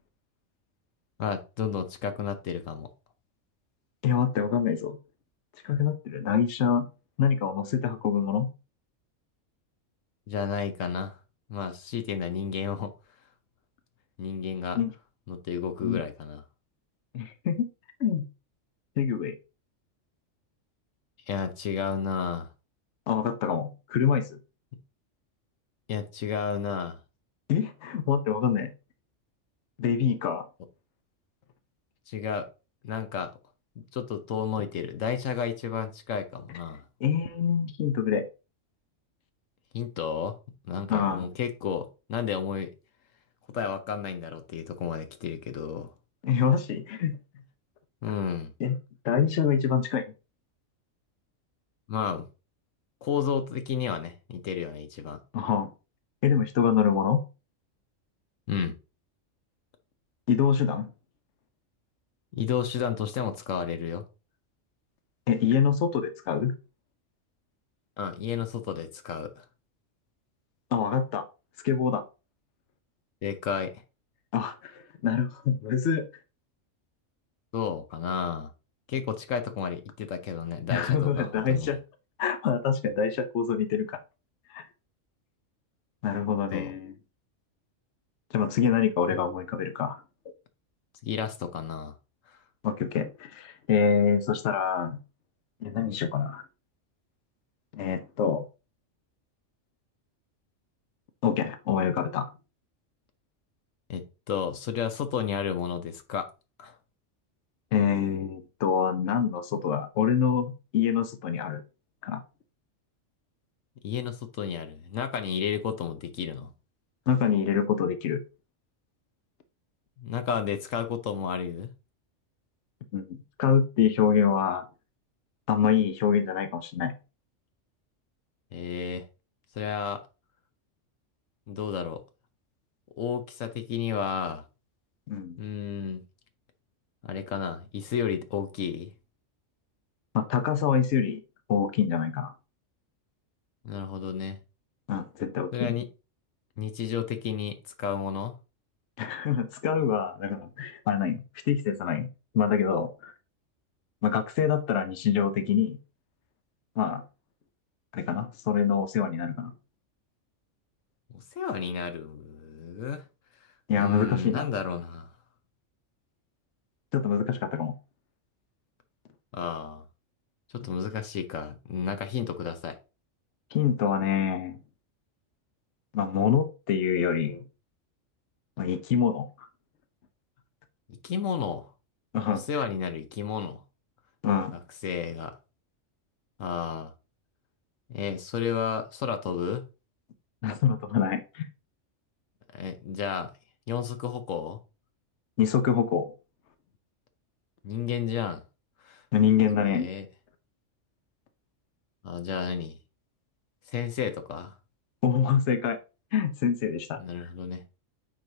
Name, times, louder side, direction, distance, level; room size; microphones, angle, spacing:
voice 1, 1.2-2.9 10.3-11.2 11.5-12.9 14.2-14.8 15.3-16.4 21.3-22.5 25.9-27.0 32.1-32.5 32.8-33.3 33.8-36.8 39.7-40.4 40.6-42.7 43.5-45.9 48.0-48.5 51.9-52.2 53.0-55.2 58.5-58.7 62.3-64.0 68.0-69.4 73.2-73.7 77.5-78.5 78.9-81.7 86.5-86.7 89.1-89.2 91.0-91.9 92.3-92.4 103.9-106.3 106.6-106.7 113.8-116.5 120.0-121.7 128.5-129.1 129.5-130.0 131.5-132.0 133.0-134.4 135.4-136.0 137.0-138.9 143.6-144.4 145.5-145.8 146.6-148.4 161.1-163.0 163.8-165.1 169.3-169.8 170.5-172.8 181.0-181.7 182.3-183.6 184.8-185.3 186.4-186.9 187.9-189.6 192.5-193.3 193.7-194.6 197.6-198.4 198.8-199.0 199.7-200.1 202.0-202.8 203.7-204.5 207.0-207.6, left 7 dB, 85° left, 1.2 m, -32 dB
voice 2, 4.0-5.0 5.6-6.9 7.2-8.5 14.8-14.9 15.8-16.0 17.1-17.7 18.0-18.3 19.0-19.4 23.1-24.4 27.5-28.7 29.8-30.4 37.0-38.2 40.9-41.2 46.2-47.2 48.6-48.8 49.0-50.1 55.3-55.7 56.2-57.2 60.3-60.9 65.3-66.5 70.7-71.2 71.6-72.0 74.3-76.1 80.7-81.8 82.2-84.0 84.5-84.6 86.0-86.9 88.3-90.0 92.6-95.0 95.6-96.4 97.7-98.5 101.2-102.3 107.7-111.6 112.0-112.2 117.1-118.2 122.9-124.7 125.5-126.9 135.1-135.4 140.1-141.2 141.5-142.3 144.9-145.7 149.0-151.2 151.5-152.1 152.3-153.1 154.0-155.8 156.8-157.0 157.9-159.5 163.7-164.5 166.9-167.8 173.5-174.6 175.9-177.4 178.6-179.3 182.1-182.4 184.2-184.5 190.4-191.5 195.4-196.1 199.1-199.9 205.0-205.8 206.1-207.0, left 8 dB, 65° left, 1.0 m, -25 dB
8.8 x 4.7 x 2.7 m
omnidirectional pair, 1.3 m